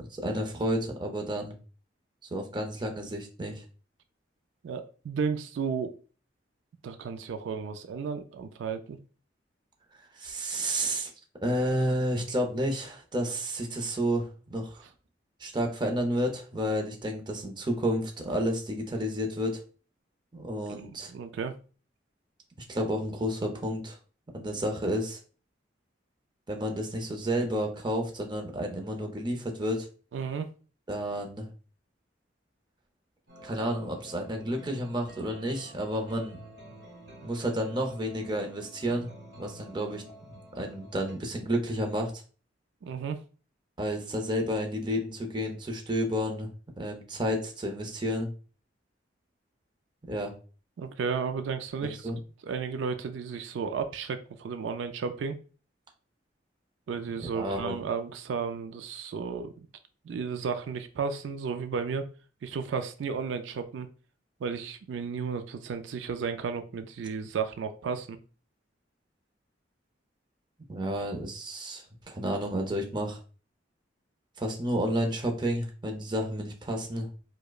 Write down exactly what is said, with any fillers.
uns einer freut, aber dann so auf ganz lange Sicht nicht. Ja, denkst du, da kann sich auch irgendwas ändern am Verhalten? Äh, ich glaube nicht, dass sich das so noch stark verändern wird, weil ich denke, dass in Zukunft alles digitalisiert wird. Und Okay. ich glaube auch ein großer Punkt an der Sache ist, wenn man das nicht so selber kauft, sondern einem immer nur geliefert wird, Mhm. dann, keine Ahnung, ob es einen dann glücklicher macht oder nicht, aber man muss halt dann noch weniger investieren, was dann, glaube ich, einen dann ein bisschen glücklicher macht, Mhm. als da selber in die Läden zu gehen, zu stöbern, ähm, Zeit zu investieren. Ja, Okay, aber denkst du nicht, denkst es du? gibt einige Leute, die sich so abschrecken vor dem Online-Shopping, weil die so ähm, Ja, Angst haben, dass so diese Sachen nicht passen, so wie bei mir. Ich tue fast nie online shoppen, weil ich mir nie hundert Prozent sicher sein kann, ob mir die Sachen auch passen. ja, ist, keine Ahnung, also ich mache fast nur Online-Shopping, wenn die Sachen mir nicht passen.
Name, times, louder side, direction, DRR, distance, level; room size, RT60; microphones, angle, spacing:
voice 1, 0.0-1.5 2.3-3.6 10.1-11.1 11.4-14.8 15.4-19.6 20.3-21.1 22.7-24.0 24.3-25.2 26.5-29.9 30.9-31.5 33.4-36.4 37.2-39.1 39.4-40.0 40.5-42.1 43.8-46.5 46.8-48.3 50.1-50.3 51.8-52.2 57.2-57.7 70.7-73.2 74.4-77.1, equal, 25° right, 3 dB, 0.6 m, -31 dB
voice 2, 4.6-5.9 6.8-9.0 20.8-21.5 30.1-30.5 42.8-43.2 50.8-52.1 52.4-55.4 56.9-59.7 60.0-62.1 62.4-63.9 64.4-68.2, right 5 dB, 85° right, 8 dB, 0.3 m, -33 dB
sound 1, 33.3-41.2, right 1 dB, 60° right, 0.9 m, -49 dB
4.8 x 2.1 x 2.3 m, 0.38 s
head